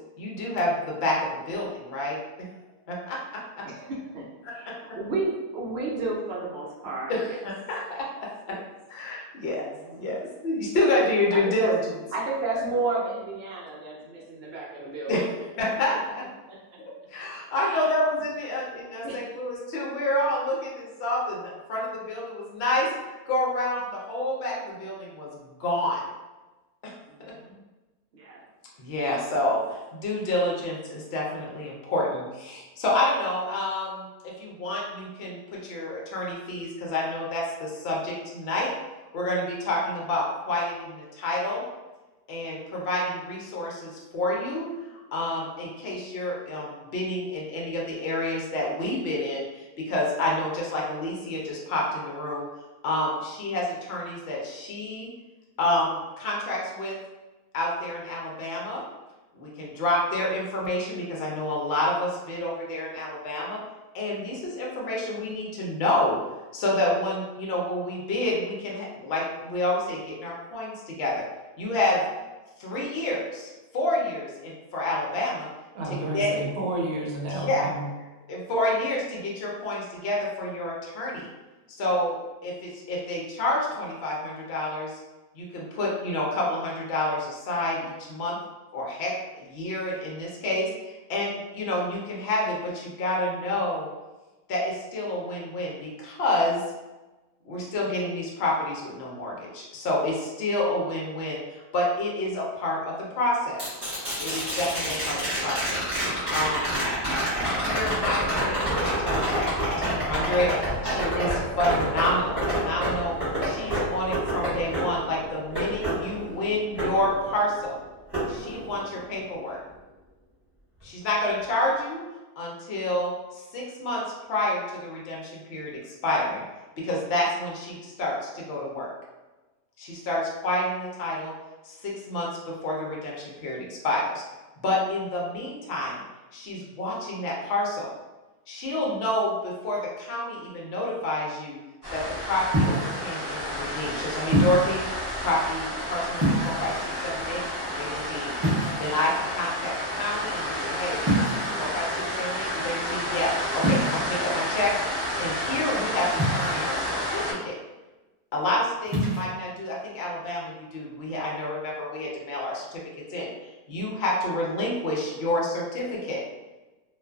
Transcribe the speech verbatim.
You do have the back of the building, right? We we do for the most part, yes. Yes. Yes, yes. You still got to do your I due think that's diligence. I think that's more of Indiana that's missing the back of the building. I know that was in the uh, in uh, Saint Louis too. We were all looking and saw the the front of the building was nice. Go around, the whole back of the building was gone. hmm Yes. Yeah, so due diligence is definitely important. So I don't know, um, if you want, you can put your attorney fees, because I know that's the subject tonight. We're going to be talking about quieting the title and providing resources for you, um, in case you're um, bidding in any of the areas that we bid in, because I know just like Alicia just popped in the room, um, she has attorneys that she um, contracts with out there in Alabama. We can drop their information because I know a lot of us bid over there in Alabama. And this is information we need to know so that when, you know, when we bid, we can, ha- like we always say, getting our coins together. You have three years, four years in, for Alabama I was to going to get, say four years in yeah, Alabama. in four years to get your coins together for your attorney. So if it's, if they charge twenty-five hundred dollars, you can put, you know, a couple of hundred dollars aside each month, or heck, a year in this case, and you know, you can have it, but you gotta know that it's still a win-win, because we're still getting these properties with no mortgage. So it's still a win-win, but it is a part of the process. It is definitely a part of the process. Um, Andrea is phenomenal, phenomenal. She's on it from day one. Like the minute you win your parcel, she wants your paperwork. She's not going to charge you until six months prior to the redemption period expiring, because that's when she starts to go to work. She starts quieting the title six months before the redemption period expires. But in the meantime, she's watching that parcel. She'll know before the county even notifies you that the property is redeemed. She'll say, hey, Dorothy, property, parcel number four five six seven eight, they redeemed. Then I can contact the county and say, hey, four five six seven eight, they redeemed, yeah, okay, I'll pick up my check. And here we have to turn in a certificate. A lot of states might not do, I think Alabama you do. We had, I know, remember we had to mail our certificates in. You have to relinquish your certificate.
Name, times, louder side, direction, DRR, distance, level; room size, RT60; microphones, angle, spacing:
voice 1, 0.2-2.2 2.9-3.2 3.5-3.6 4.4-4.5 7.1-8.1 8.5-8.6 8.9-9.6 9.9-11.8 15.1-15.3 15.6-16.2 17.1-22.9 23.3-26.0 28.8-38.7 39.1-41.6 42.3-44.7 45.1-52.5 52.8-55.1 55.6-56.9 57.5-58.8 59.3-63.6 63.9-66.2 66.5-71.2 71.6-72.0 72.6-75.5 75.9-76.3 77.3-77.7 78.3-81.3 81.7-85.0 85.3-88.4 88.7-93.9 94.5-96.6 97.4-103.6 104.2-106.8 107.5-113.1 113.4-117.8 118.3-119.6 120.8-122.0 122.4-124.0 124.3-126.4 126.8-128.9 129.8-131.3 131.6-134.2 134.6-136.0 136.3-137.9 138.5-141.6 141.9-144.8 145.2-147.4 147.8-148.4 148.8-151.0 151.6-154.7 155.2-157.5 158.3-162.8 163.1-163.3 163.7-166.2, left 1 dB, 60° left, -3 dB, 0.7 m, -28 dB
voice 2, 3.6-7.4 8.5-8.6 9.5-10.1 11.3-11.7 12.1-15.2 15.9-16.0 16.5-16.6 17.6-17.9 19.0-19.3 27.1-27.6 28.1-28.4, right 3 dB, 60° right, -3 dB, 0.7 m, -32 dB
voice 3, 75.7-77.9, right 1 dB, 80° right, -1 dB, 1.1 m, -30 dB
sound 1, 103.6-117.7 118.1-119.2 121.4-121.5, equal, 20° right, 0.9 m, -28 dB
sound 2, 141.8-157.3, left 1 dB, 15° left, 0.8 m, -30 dB
sound 3, 142.5-143.0 144.3-144.7 146.1-146.8 148.4-149.1 151.0-151.6 153.6-153.9 156.2-156.7 158.8-159.2, right 1 dB, 40° right, 0.3 m, -24 dB
2.4 x 2.3 x 2.2 m, 1.1 s
omnidirectional pair, 1.6 m